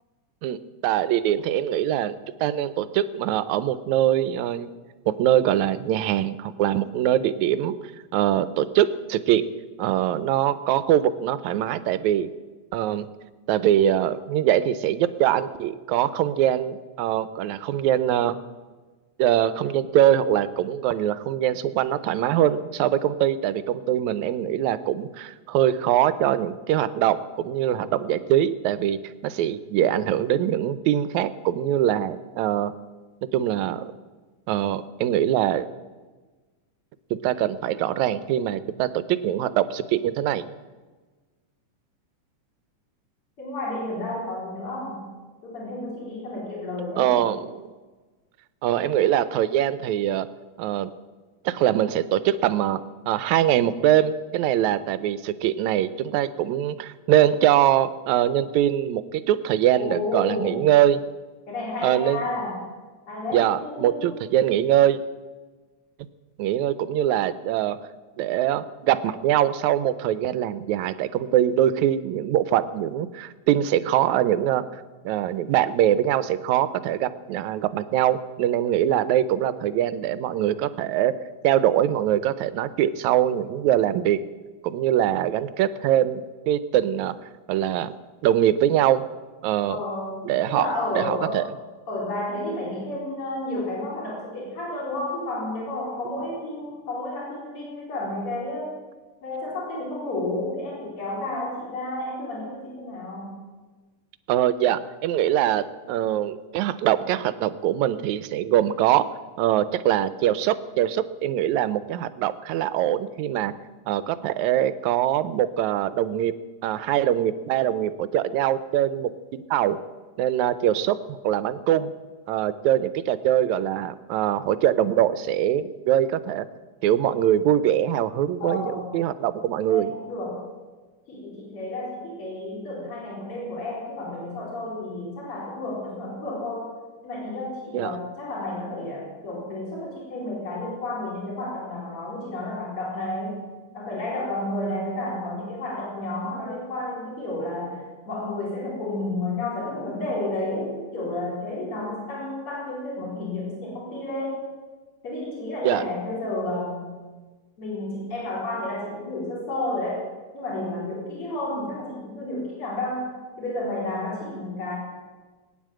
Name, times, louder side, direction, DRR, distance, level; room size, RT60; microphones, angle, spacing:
voice 1, 0.4-4.7 5.1-7.8 8.1-9.5 9.8-12.3 12.7-13.0 13.5-18.4 19.2-32.7 33.3-33.9 34.5-35.7 37.2-40.4 47.0-47.7 48.6-50.3 50.6-50.9 51.5-52.8 53.1-61.0 61.8-62.2 63.3-65.0 66.4-67.8 68.2-74.6 75.0-81.1 81.4-84.2 84.6-87.1 87.5-87.9 88.2-89.0 89.4-89.8 90.3-91.4 104.3-109.1 109.4-113.5 113.9-116.3 116.6-119.8 120.2-121.9 122.3-126.5 126.8-129.9 137.7-138.0 155.6-155.9, right 11 dB, 75° right, 14 dB, 1.8 m, -23 dB
voice 2, 43.4-45.1 45.4-47.3 59.7-60.6 61.5-62.6 63.1-64.2 89.7-91.5 91.9-98.8 99.2-103.4 128.4-129.0 129.7-130.5 131.1-136.7 137.0-143.4 143.7-154.4 155.0-156.9 157.6-160.1 160.3-164.8, left 1 dB, 40° left, -4 dB, 5.0 m, -31 dB
18.5 x 9.8 x 7.6 m, 1.3 s
omnidirectional pair, 3.7 m